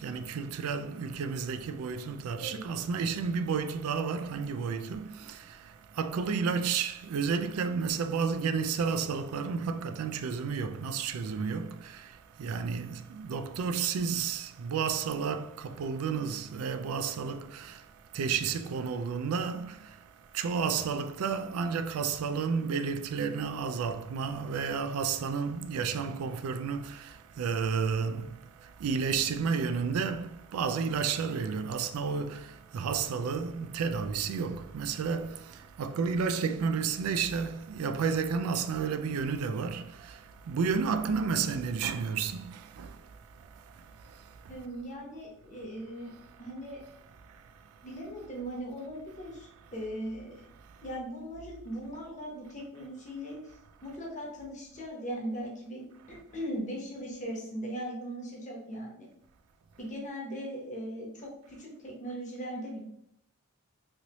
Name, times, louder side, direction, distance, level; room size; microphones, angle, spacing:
voice 1, 0.0-44.7 46.1-46.5 46.9-48.0 49.4-49.9 50.6-51.0 52.8-52.9 53.8-54.0, right 5 dB, 75° right, 0.3 m, -32 dB
voice 2, 44.5-46.8 47.8-50.5 50.8-55.8 56.1-59.1 59.8-62.8, equal, 35° left, 0.9 m, -39 dB
3.1 x 2.7 x 2.9 m
head